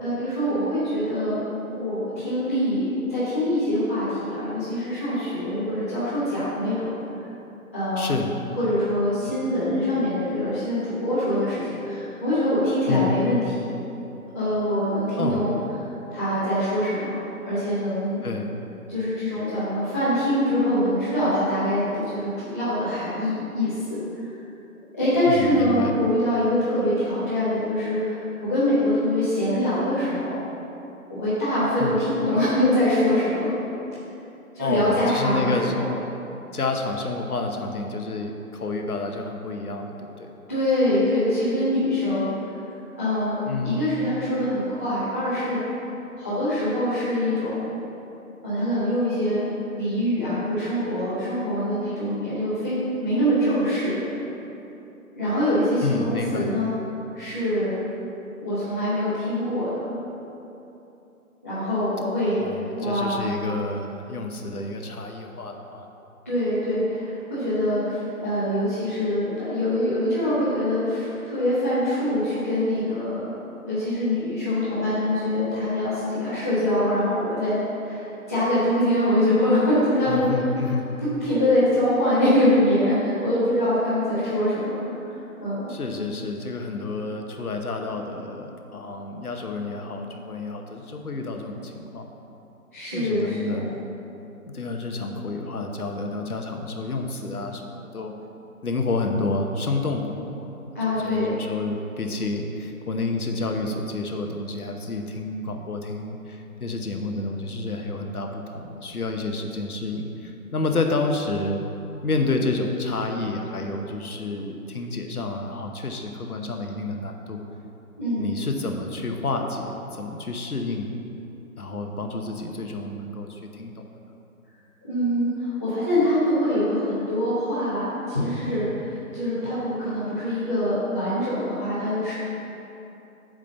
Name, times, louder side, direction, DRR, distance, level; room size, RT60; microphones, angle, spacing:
voice 1, 0.0-1.4 1.7-6.9 7.7-8.1 8.6-13.7 14.3-15.6 16.1-18.2 18.9-24.0 24.9-30.4 31.1-33.5 34.5-35.9 40.5-42.3 43.0-43.3 43.6-45.7 46.2-47.7 48.4-49.5 49.7-54.0 55.1-56.7 57.1-57.7 58.4-59.9 61.4-62.4 62.8-63.3 66.2-73.3 73.7-80.7 81.0-85.0 85.4-85.7 92.7-93.5 100.7-101.4 118.0-118.3 124.8-132.2, left 1 dB, 10° left, -17 dB, 0.7 m, -24 dB
voice 2, 8.0-8.3 12.9-13.2 15.2-15.4 18.2-18.5 25.3-25.9 31.8-32.0 34.6-35.8 36.5-40.3 43.5-43.8 55.8-56.6 62.4-65.9 80.1-80.9 85.7-92.1 92.9-93.8 94.4-98.1 98.6-100.5 100.8-111.6 112.0-117.4 118.2-120.9 121.6-123.8, left 3 dB, 75° left, 3 dB, 1.1 m, -29 dB
9.0 x 3.8 x 6.8 m, 2.9 s
figure-of-eight pair, 155°, 44 cm